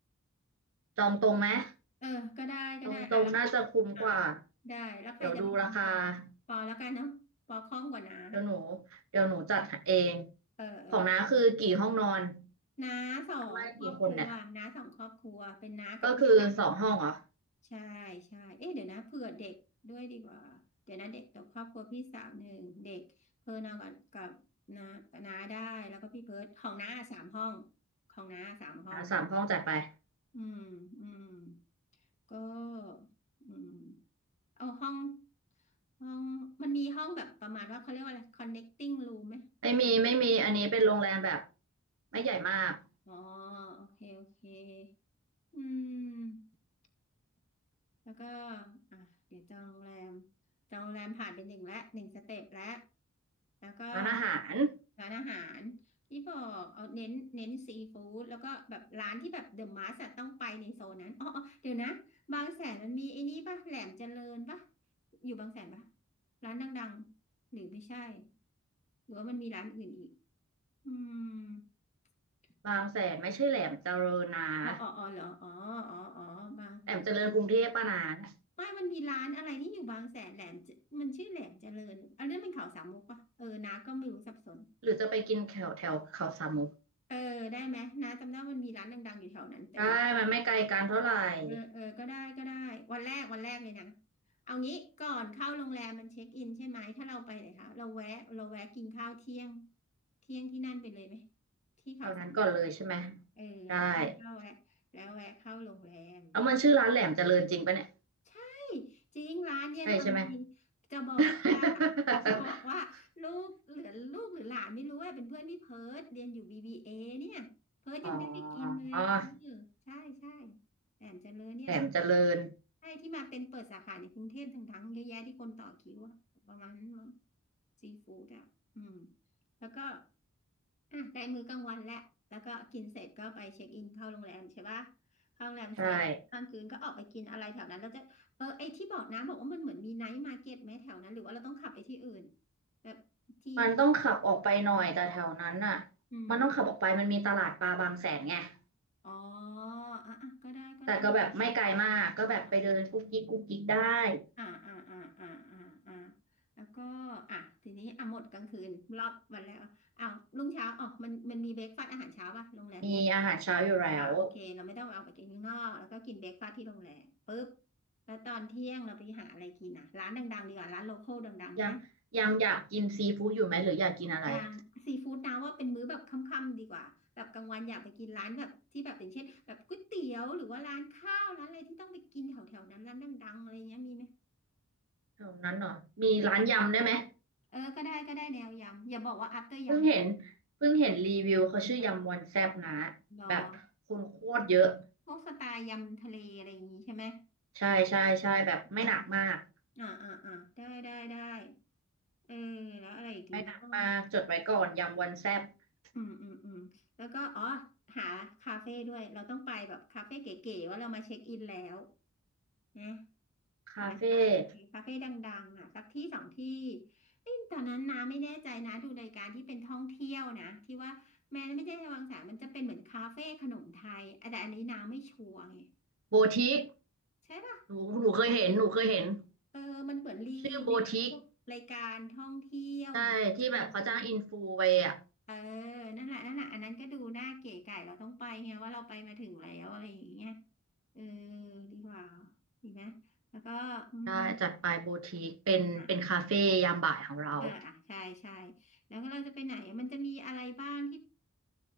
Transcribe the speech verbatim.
จองตรงไหมเออก็ได้ก็ได้อ่ะตรงๆน่าจะคุ้มอ่ะกว่าได้แล้วใครเดี๋ยวจะดูราคาปอแล้วกันเนาะปอคล่องกว่านะเดี๋ยวหนูเดี๋ยวหนูจัดเองเออเออของน้าคือกี่ห้องนอนน้าสองไม่ครอบครัวกี่คนเนี่ยน้าสองครอบครัวเป็นน้ากับก็คือสองห้องเหรอใช่ใช่เอ๊ะเดี๋ยวนะเผื่อเด็กด้วยดีกว่าเดี๋ยวนะเด็กกับครอบครัวพี่สาวหนึ่งเด็กเพิ่นเอากับกับน้าน้าได้แล้วก็พี่เพิร์ดของน้าสามห้องของน้าสามห้อง อ่าสามห้องจัดไปอืมอืมก็อืมเอาห้องห้องมันมีห้องแบบประมาณว่าเขาเรียกว่าอะไร connecting room ไหมไม่มีไม่มีอันนี้เป็นโรงแรมแบบไม่ใหญ่มากอ๋อโอเคโอเคอืมแล้วก็อ่ะเดี๋ยวจองโรงแรมจองโรงแรมผ่านไปหนึ่งและหนึ่งสเต็ปแล้วแล้วก็ร้านอาหารร้านอาหารที่บอกเอาเน้นเน้นซีฟู้ดแล้วก็แบบร้านที่แบบเดอะมาสต้องไปในโซนนั้นอ๋ออ๋อเดี๋ยวนะบางแสนมันมีไอ้นี่ป่ะแหลมเจริญป่ะอยู่บางแสนป่ะร้านดังๆหรือไม่ใช่หรือว่ามันมีร้านอื่นอีกอืมบางแสนไม่ใช่แหลมเจริญนะอ๋ออ๋ออ๋อเหรออ๋ออ๋ออ๋อบางแหลมเจริญกรุงเทพป่ะนะไม่มันมีร้านอะไรที่อยู่บางแสนแหลมเจมันชื่อแหลมเจริญอันนั้นเป็นเขาสามมุกป่ะเออนาก็ไม่รู้สับสน หรือจะไปกินแถวแถวเขาสามมุกเออได้ไหมนะจำได้มันมีร้านดังๆอยู่แถวนั้นแต่ได้มันไม่ไกลกันเท่าไหร่เออเออก็ได้ก็ได้วันแรกวันแรกเลยนะเอางี้ก่อนเข้าโรงแรมมันเช็คอินใช่ไหมถ้าเราไปไหนคะเราแวะเราแวะกินข้าวเที่ยงเที่ยงที่นั่นไปเลยไหมที่เขาเอานั้นก่อนเลยใช่ไหมเออได้แล้วค่อยเข้าแวะแล้วแวะเข้าโรงแรมแล้วมันชื่อร้านแหลมเจริญจริงปะเนี่ยใช่จริงร้านเนี่ยใช่นะใช่ไหมมีจะบอกว่าจะบอกว่าลูกเหลือลูกหรือหลานไม่รู้ว่าเป็นเพื่อนพี่เพิร์ดเรียนอยู่ บี บี เอ เนี่ยเพิร์ดอ๋อยังไม่ได้ไปกินเลยอ๋อเออใช่ใช่แหลมเจริญเนี่แหลยมเจริญใช่ที่มาเป็นเปิดสาขาในกรุงเทพทั้งๆเยอะแยะที่คนต่อคิวอะประมาณนั้นมั้งซีฟู้ดอะอืมแล้วก็อ่ะได้มื้อกลางวันแล้วแล้วก็กินเสร็จก็ไปเช็คอินเข้าโรงแรมใช่ปะเข้าโรงแรมใช่เสร็จกลางคืนก็ออกไปกินอะไรแถวนั้นแล้วจะเออไอที่บอกนะบอกว่ามันเหมือนมีไนท์มาร์เก็ตไหมแถวนั้นหรือว่าเราต้องขับไปที่อื่นแบบที่มันต้องขับออกไปหน่อยแต่แถวนั้นน่ะอืมมันต้องขับออกไปมันมีตลาดปลาบางแสนไงอ๋ออ่ะอ่ะก็ได้ก็แต่ได้ก็แบบไม่ไกลมากก็แบบไปเดินกุ๊กกิ๊กกุ๊กกิ๊กได้อ่าอ่าอ่าอ่าอ่าอ่าแล้วก็อ่ะทีนี้อ่ะหมดกลางคืนรอบวันแล้วอ้าวรุ่งเช้าอ๋อมันมันมีเบรกฟาสต์อาหารเช้าป่ะโรงแรมมีมีอาหารเช้าอยู่แล้อ่าวโอเคเราไม่ต้องเอาไปกินข้างนอกแล้วก็กินเบรกฟาสต์ที่โรงแรมปุ๊บแล้วตอนเที่ยงเราไปหาอะไรกินอ่ะร้านดังๆดีกว่าร้านโลคอลดังๆไหมยังยังอยากกินซีฟู้ดอยู่ไหมหรืออยากกินอะไรอย่างซีฟู้ดนะว่าเป็นมื้อแบบค่ำๆดีกว่าแบบกลางวันอยากไปกินร้านแบบที่แบบอย่างเช่นแบบก๋วยเตี๋ยวหรือว่าร้านข้าวร้านอะไรที่ต้องไปกินแถวๆนั้นร้านดังๆอะไรเงี้ยมีไหมแถวนั้นเหรอมีร้านยำได้ไหมเออก็ได้ก็ได้แนวยำอย่าบอกว่า after เพิ่งยำนะเห็นเพิ่งเห็นรีวิวเขาชื่อยำวันแซ่บนะรอแบบคนโคตรเยอะพวกสไตล์ยำทะเลอะไรอย่างงี้ใช่ไหมใช่ใช่ใช่แบบไม่หนักมากอ่าอ่าอ่าได้ได้ได้เออแล้วอะไรอีกดีไม่หนักเนาะมากจดไว้ก่อนยำวันแซ่บอืมอืมอืมแล้วก็อ๋อหาคาเฟ่ด้วยเราต้องไปแบบคาเฟ่เก๋ๆว่าเรามาเช็คอินแล้วนะคาหาเฟ่คาเฟ่คาเฟ่ดังๆอ่ะสักที่สองที่เอ้ยตอนนั้นนะไม่แน่ใจนะดูรายการที่เป็นท่องเที่ยวนะที่ว่าแม้ไม่ใช่ในวังสามันจะเป็นเหมือนคาเฟ่ขนมไทยอ่ะแต่อันนี้นาไม่ชัวร์ไงโบทิกใช่ป่ะ หนูหนูเคยเห็นหนูเคยเห็นเออมันเหมือนรีชื่วิอวโบในทิกพวกรายการท่องเที่ยวใช่ที่แบบเขาจ้างอินฟูไปอ่ะเออนั่นแหละนั่นแหละอันนั้นก็ดูน่าเก๋ไก่เราต้องไปไงว่าเราไปมาถึงแล้วอะไรอย่างเงี้ยเออดีกว่าดีไหมแล้วก็อืได้มจัดไปโบทิกเป็นเป็นคาเฟ่ยามบ่ายของเราเอออ่ะใช่ใช่แล้วก็เราจะไปไหนมันจะมีอะไรบ้างที่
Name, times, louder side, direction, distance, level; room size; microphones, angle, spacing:
voice 1, 1.0-1.7 2.8-4.4 5.2-6.3 8.3-10.3 10.9-12.5 13.5-14.3 16.0-17.2 28.9-29.9 39.6-41.5 42.1-42.8 53.9-54.8 72.6-74.8 76.9-78.3 84.8-86.7 89.8-91.6 102.0-103.2 103.7-104.2 106.3-107.9 109.9-110.3 111.2-112.6 118.0-119.3 121.7-122.5 135.8-136.2 143.6-145.9 146.3-148.5 150.9-154.2 162.8-164.3 171.6-171.8 172.1-174.4 185.2-187.1 189.7-190.3 190.6-192.9 193.3-193.5 193.9-194.8 197.6-199.4 203.3-205.5 213.7-214.5 226.1-226.7 227.7-229.3 230.5-231.1 232.9-235.0 244.1-247.5, right 4 dB, 75° right, 1.0 m, -30 dB
voice 2, 2.0-3.4 4.0-4.2 4.6-6.2 6.5-7.2 7.5-8.4 10.6-11.1 12.8-16.1 16.4-16.5 17.7-19.6 19.8-20.6 20.9-23.1 23.5-24.4 24.7-27.7 28.1-29.1 30.3-31.6 32.3-33.1 33.4-34.0 34.6-35.2 36.0-39.5 40.8-40.9 43.1-44.9 45.5-46.5 48.1-50.2 50.7-52.8 53.6-54.2 55.0-55.8 56.1-64.7 65.2-65.9 66.4-67.1 67.5-68.3 69.1-70.1 70.8-71.6 74.6-77.0 78.6-84.7 87.1-90.0 91.5-94.0 94.5-99.7 100.3-101.2 101.9-102.4 103.4-104.6 104.9-106.4 108.3-110.5 110.9-111.8 112.3-117.5 117.9-120.6 121.0-121.9 122.8-126.2 126.4-127.2 127.8-128.5 128.8-129.1 129.6-130.0 130.9-134.9 135.4-136.0 136.3-142.3 142.8-143.0 143.4-143.7 146.1-146.5 149.0-151.2 152.5-152.8 154.4-156.1 156.6-163.0 164.0-167.6 168.1-171.8 174.3-184.1 186.3-186.6 187.5-190.0 191.8-192.0 193.1-193.6 195.1-197.2 198.8-199.0 199.8-201.6 202.3-203.9 205.9-206.7 207.0-211.9 212.7-213.1 213.8-214.2 214.5-225.7 227.3-227.6 229.5-233.2 233.5-234.1 235.3-240.4 240.9-242.3 242.6-243.0 243.3-244.4 245.7-246.3 247.4-251.0, left 1 dB, 35° left, 2.2 m, -43 dB
15.5 x 6.6 x 3.1 m
head